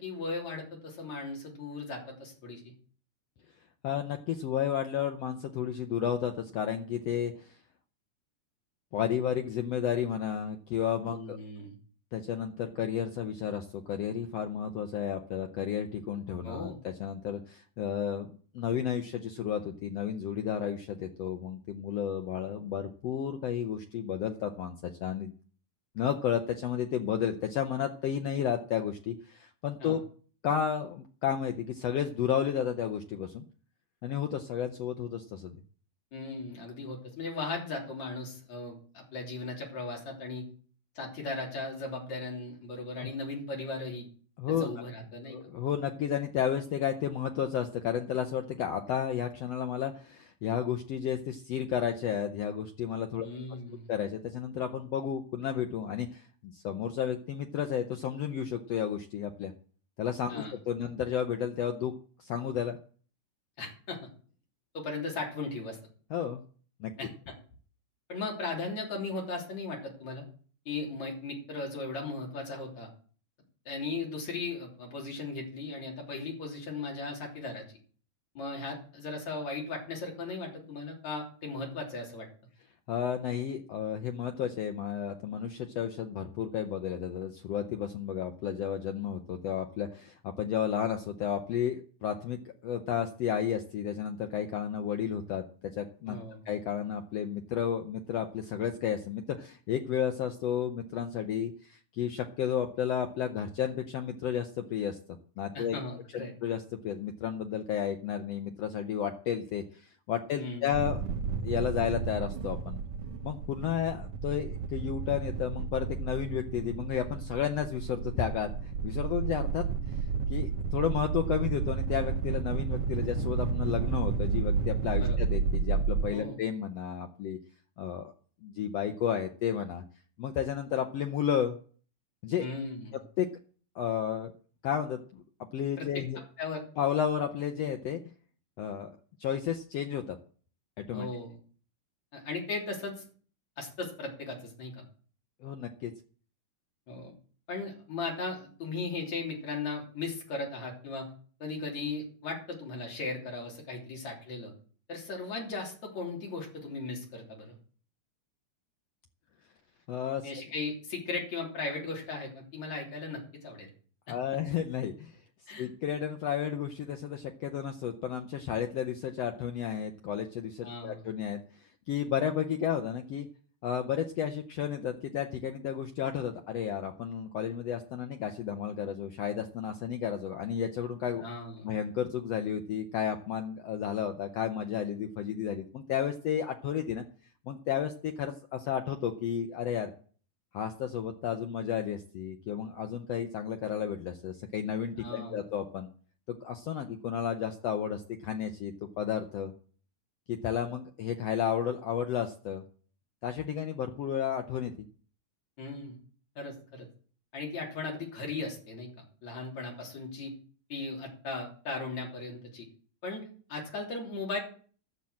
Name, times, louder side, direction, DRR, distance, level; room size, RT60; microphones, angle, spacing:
voice 1, 0.0-2.7 11.1-11.7 16.4-16.8 29.8-30.0 36.1-40.5 41.0-44.1 44.6-45.4 53.2-53.9 60.3-60.5 63.6-64.0 64.7-65.8 67.0-67.3 68.1-70.2 70.7-72.9 73.7-77.6 78.4-82.3 96.1-96.4 105.5-106.3 110.3-110.7 124.9-125.2 126.1-126.4 132.4-133.0 135.8-135.9 136.2-136.6 140.9-141.4 142.1-143.1 143.6-144.8 146.9-147.1 147.5-151.1 151.4-154.5 154.9-157.6 160.2-163.7 165.5-165.7 170.6-171.0 181.2-181.7 195.0-195.4 205.6-206.0 206.4-206.9 207.3-208.9 209.2-210.3 210.7-212.7 213.0-214.4, left 3 dB, 55° left, 0 dB, 4.4 m, -37 dB
voice 2, 3.8-7.5 8.9-11.4 12.1-18.3 18.5-25.3 26.0-30.0 30.4-33.4 34.0-35.6 43.0-43.1 44.4-44.7 45.3-53.3 53.7-59.5 60.0-61.9 62.2-62.8 66.1-66.4 66.8-66.9 82.9-96.2 96.5-105.0 105.4-105.8 106.1-111.0 111.4-112.8 113.2-118.5 118.8-119.6 120.3-127.4 127.8-128.1 128.4-129.8 130.2-131.6 132.2-132.4 133.2-133.3 133.7-134.3 134.6-135.2 135.5-136.2 136.8-138.0 138.6-138.9 139.2-140.2 140.8-141.1 145.4-145.9 159.9-160.3 164.1-165.1 165.6-171.4 171.9-173.3 173.6-181.2 181.6-187.0 187.5-189.9 190.5-195.9 196.3-199.5 200.3-202.6 203.2-204.7, left 9 dB, 75° left, 5 dB, 1.5 m, -32 dB
sound 1, 110.7-126.1, right 5 dB, 65° right, 1.4 m, -32 dB
12.0 x 7.1 x 7.5 m, 0.43 s
omnidirectional pair, 3.9 m